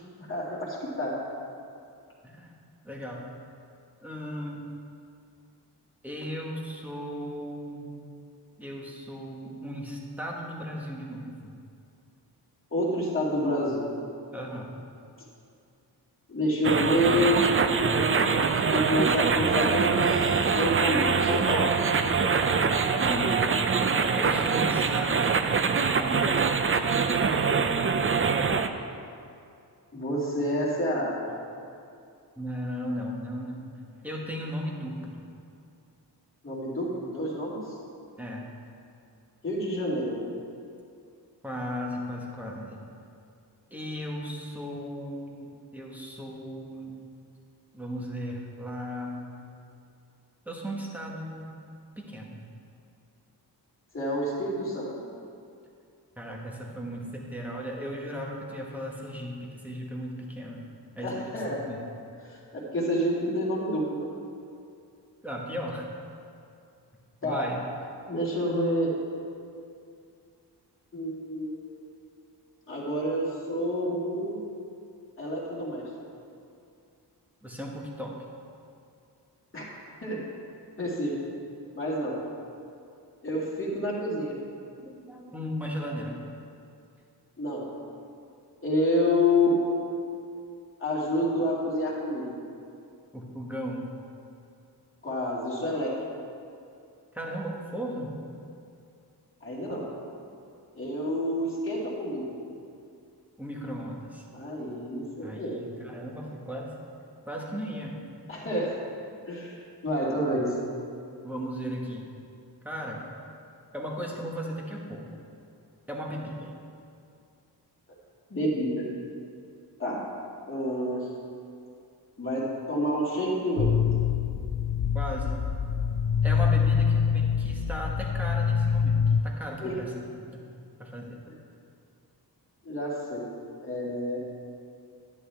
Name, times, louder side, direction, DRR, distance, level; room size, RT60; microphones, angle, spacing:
voice 1, 0.2-1.2 12.7-13.9 16.3-21.7 28.5-28.6 29.9-31.1 36.4-37.8 39.4-40.2 53.9-54.9 61.0-61.6 62.3-64.1 67.2-67.5 68.0-68.9 70.9-71.8 72.7-74.4 75.2-75.8 79.5-79.6 80.0-80.2 80.8-81.1 81.8-82.2 83.2-84.3 87.4-87.7 88.6-89.7 90.8-92.3 95.0-95.9 99.4-99.9 100.7-102.3 104.3-105.6 108.3-108.7 109.3-110.5 118.3-118.9 119.8-120.0 120.5-121.1 122.2-123.7 129.6-129.7 132.6-133.3 133.6-134.2, left 1 dB, 30° left, -6 dB, 2.5 m, -28 dB
voice 2, 2.8-3.3 4.0-4.6 6.0-7.9 8.6-11.5 14.3-14.8 23.0-23.6 24.1-26.5 32.3-33.7 34.0-35.2 38.2-38.5 41.4-42.8 43.7-47.0 47.7-49.2 50.4-51.5 52.0-52.4 56.2-60.7 60.9-61.8 65.2-65.9 67.2-67.6 77.4-78.2 84.8-86.2 93.1-93.9 97.1-98.1 103.4-104.2 105.2-106.7 107.3-108.0 111.2-112.1 112.6-113.0 113.7-115.2 115.9-116.5 124.9-125.4 126.2-130.5 130.8-131.2, equal, 5° right, -2 dB, 1.5 m, -36 dB
sound 1, 16.6-28.7, right 5 dB, 35° right, 0.4 m, -24 dB
sound 2, 123.6-129.2, left 7 dB, 50° left, 0.5 m, -25 dB
10.5 x 10.5 x 3.5 m, 2.5 s
wide cardioid pair, 125°, 41 cm